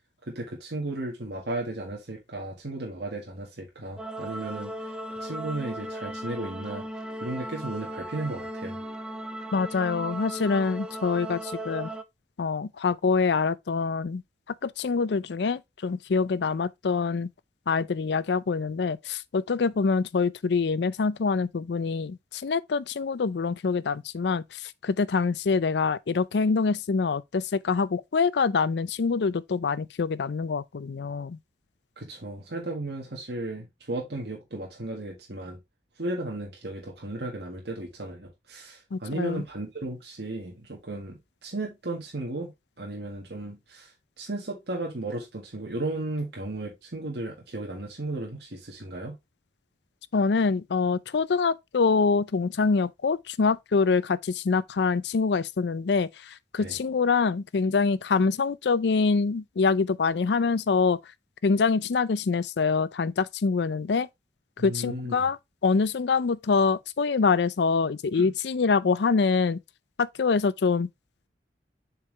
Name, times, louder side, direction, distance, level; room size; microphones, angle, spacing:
voice 1, 0.3-4.9 5.2-6.9 7.2-8.8 32.0-35.6 36.0-42.5 42.8-43.9 44.2-49.2 56.6-56.8 64.6-65.3 68.1-68.3, right 2 dB, 70° right, 1.7 m, -35 dB
sound 1, 4.0-12.0, right 1 dB, 5° right, 0.6 m, -37 dB
voice 2, 9.5-11.9 12.4-14.2 14.6-17.3 17.7-31.4 38.9-39.4 50.1-61.0 61.4-64.1 64.6-65.4 65.6-69.6 70.0-70.9, left 4 dB, 75° left, 0.5 m, -25 dB
7.3 x 4.7 x 3.2 m
head